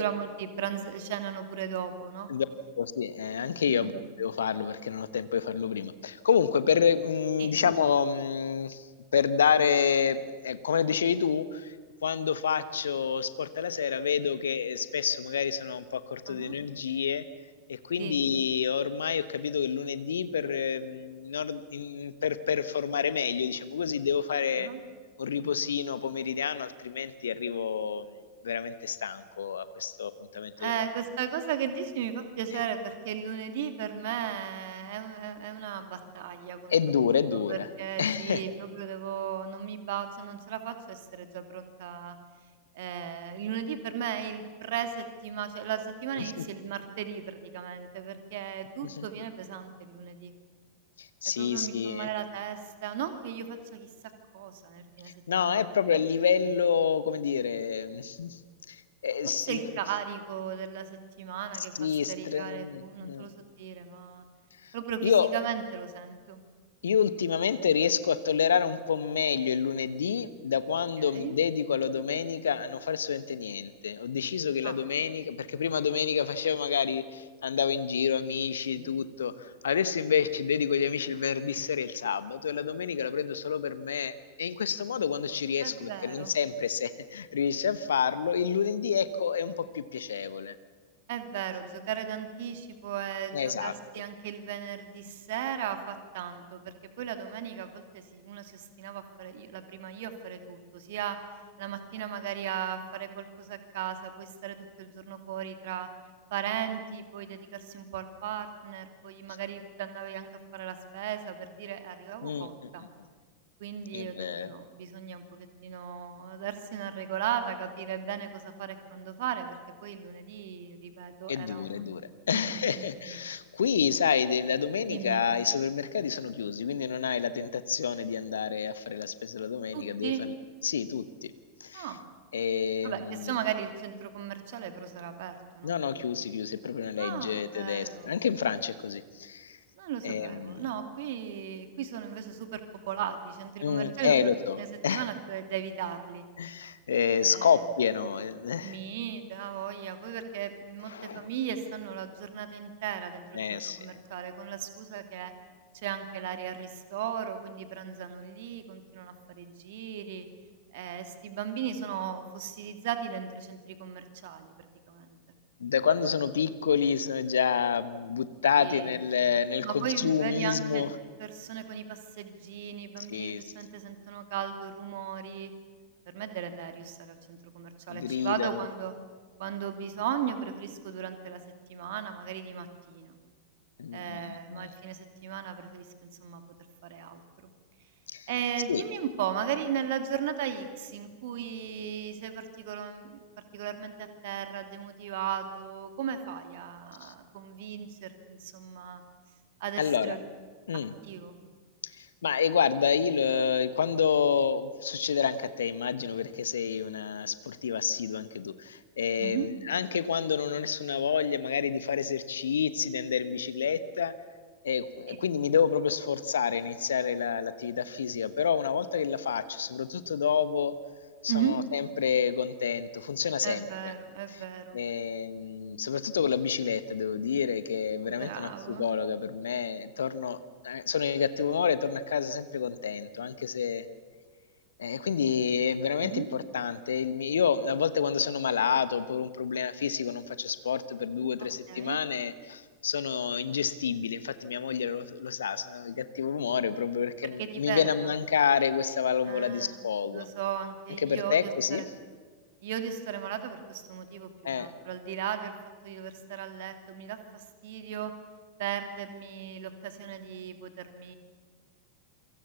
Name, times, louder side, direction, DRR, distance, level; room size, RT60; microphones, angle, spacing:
voice 1, 0.0-2.3 3.7-4.0 7.4-7.5 16.3-16.6 18.0-18.2 24.6-24.8 30.6-36.7 37.0-42.2 42.7-50.3 51.4-53.9 54.3-55.8 59.5-64.2 64.7-66.4 71.0-71.4 74.6-74.8 78.7-79.0 85.6-86.3 91.1-101.2 101.6-105.9 106.3-112.8 113.6-119.6 119.8-121.9 122.3-123.2 124.8-125.2 129.7-130.3 131.7-132.0 132.8-135.7 137.0-138.1 139.8-142.6 142.9-144.3 144.6-146.3 147.2-147.6 148.6-155.3 155.8-160.3 160.7-165.2 168.6-168.9 169.2-170.9 171.2-175.5 176.1-178.9 179.4-181.4 181.7-183.2 183.9-186.4 186.8-187.5 188.3-199.0 199.6-200.2 201.0-201.4 209.2-209.5 215.1-215.2 221.3-221.6 223.4-224.8 228.1-229.0 236.0-236.3 241.4-242.0 247.4-247.9 249.3-251.9 252.6-255.5 255.8-258.1 258.6-261.2, right 9 dB, 55° right, 8 dB, 2.5 m, -36 dB
voice 2, 2.8-3.9 4.2-8.9 9.1-11.7 12.0-17.2 17.7-24.7 25.2-28.1 28.4-30.8 36.7-37.7 38.0-38.4 46.2-46.4 48.8-49.0 51.0-52.1 55.3-58.4 58.7-59.6 61.8-63.3 64.6-64.7 65.0-65.3 66.8-90.5 93.3-93.7 112.2-112.5 113.9-114.5 121.3-122.0 122.3-130.3 130.6-131.3 131.6-131.9 132.3-133.4 135.6-139.6 140.0-140.6 143.6-144.6 144.8-145.0 146.4-148.8 150.9-151.3 153.3-153.9 165.6-170.9 173.1-173.4 177.9-178.6 183.8-184.7 188.1-188.3 188.7-188.8 197.0-197.1 199.8-200.1 200.7-200.9 201.8-214.1 214.6-220.8 221.2-223.9 224.7-230.4 230.6-233.9 234.8-250.3 251.0-251.8 254.4-254.7, left 7 dB, 65° left, 15 dB, 1.1 m, -28 dB
28.0 x 24.0 x 7.0 m, 1.5 s
figure-of-eight pair, 90°, 0 cm